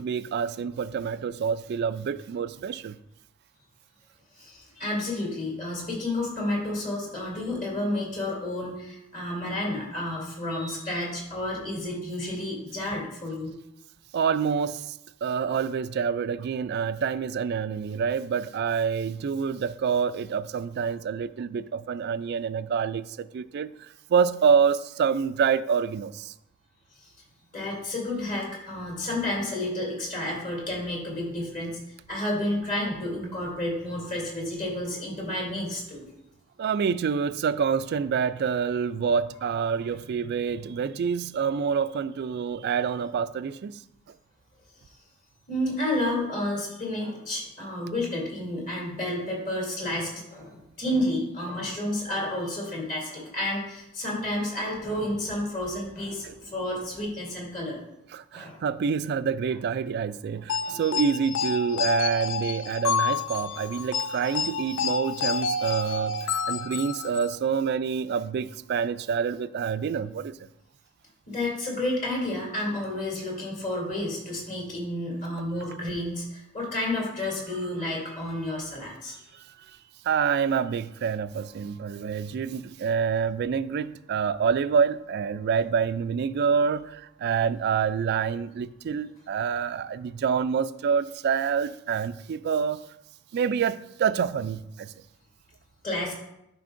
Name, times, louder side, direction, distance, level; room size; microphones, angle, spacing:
voice 1, 0.0-2.9 14.1-26.3 36.6-43.8 56.2-56.4 58.1-70.5 80.0-92.8 93.3-94.9, right 6 dB, 55° right, 0.3 m, -27 dB
voice 2, 4.3-13.5 27.0-27.1 27.5-31.8 32.1-36.0 45.5-57.8 58.3-58.6 60.6-60.8 71.3-79.4 95.8-96.1, left 1 dB, 40° left, 2.8 m, -31 dB
sound 1, 60.5-67.4, left 5 dB, 65° left, 0.4 m, -29 dB
11.0 x 5.1 x 2.6 m
head